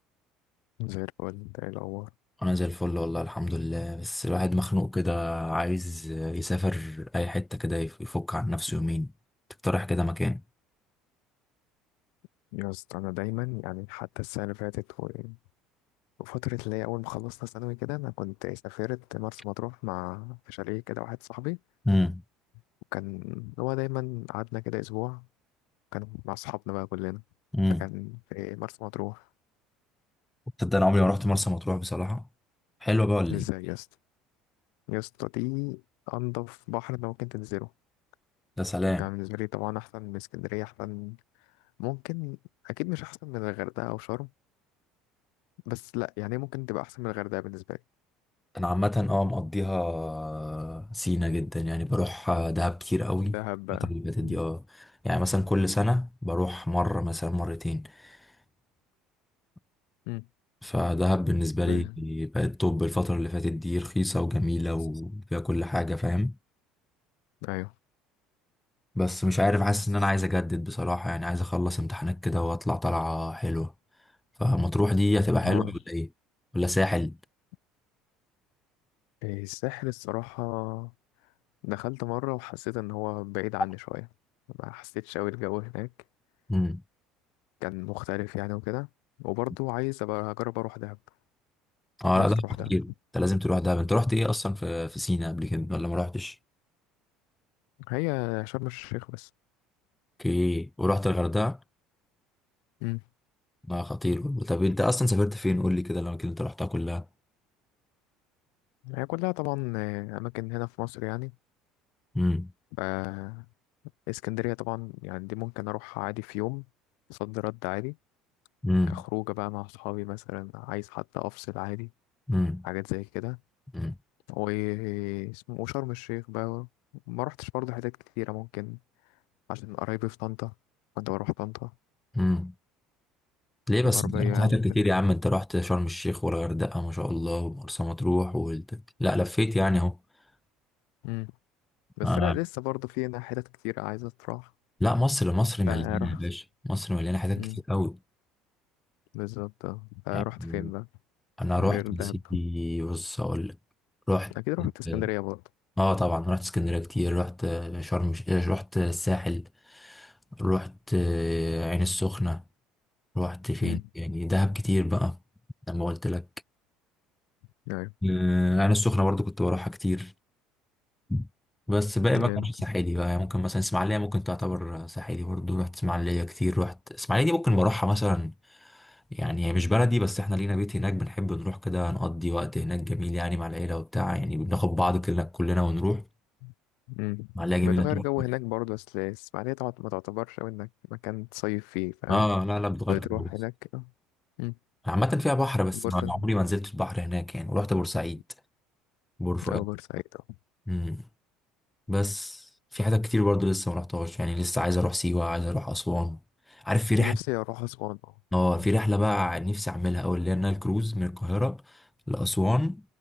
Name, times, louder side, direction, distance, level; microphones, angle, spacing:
voice 1, 0.8-2.1 12.5-15.4 16.2-21.6 22.9-25.2 25.9-27.2 27.8-29.2 33.3-33.9 34.9-37.7 39.0-41.2 41.8-42.4 42.6-44.3 45.7-47.8 53.3-53.9 54.2-54.4 60.1-60.3 61.6-62.0 67.4-67.7 75.4-75.7 79.2-80.9 81.6-84.0 84.6-85.9 87.6-88.9 89.2-91.0 92.1-92.7 97.9-99.3 102.8-103.0 108.8-111.3 112.8-113.4 114.1-116.6 117.1-118.0 118.9-121.9 122.6-123.4 124.3-126.7 127.1-128.8 129.5-130.5 131.0-131.7 133.8-134.6 141.0-141.3 142.0-144.5 145.7-146.2 147.4-147.6 149.1-150.9 151.6-152.2 154.3-155.4 163.6-163.8 167.7-167.9 172.1-172.5 186.4-186.5 186.9-187.3 187.6-192.2 192.9-193.9 194.4-194.6 195.7-196.2 199.4-200.2 207.0-208.1, left 38 dB, 75° left, 1.2 m, -33 dB
voice 2, 2.4-9.1 9.6-10.4 21.9-22.2 27.5-27.9 30.6-32.2 32.8-33.4 38.6-39.1 48.5-53.4 53.9-58.2 60.6-66.4 69.0-73.7 74.4-76.1 76.5-77.2 86.5-86.8 92.0-92.4 92.7-96.4 100.2-101.6 103.7-107.1 112.1-112.5 118.6-119.0 122.3-122.7 123.7-124.0 132.1-132.5 133.7-140.0 142.0-142.4 144.8-148.0 150.1-150.7 151.4-153.6 154.1-154.3 154.9-155.1 155.8-162.4 163.1-165.2 165.7-166.3 168.0-170.1 171.1-171.3 171.7-186.0 187.4-188.0 192.1-193.3 194.9-198.2 199.2-199.6 200.7-201.1 201.9-206.2 206.5-207.2 208.3-212.8, left 2 dB, 5° left, 0.5 m, -27 dB
cardioid pair, 165°, 0 cm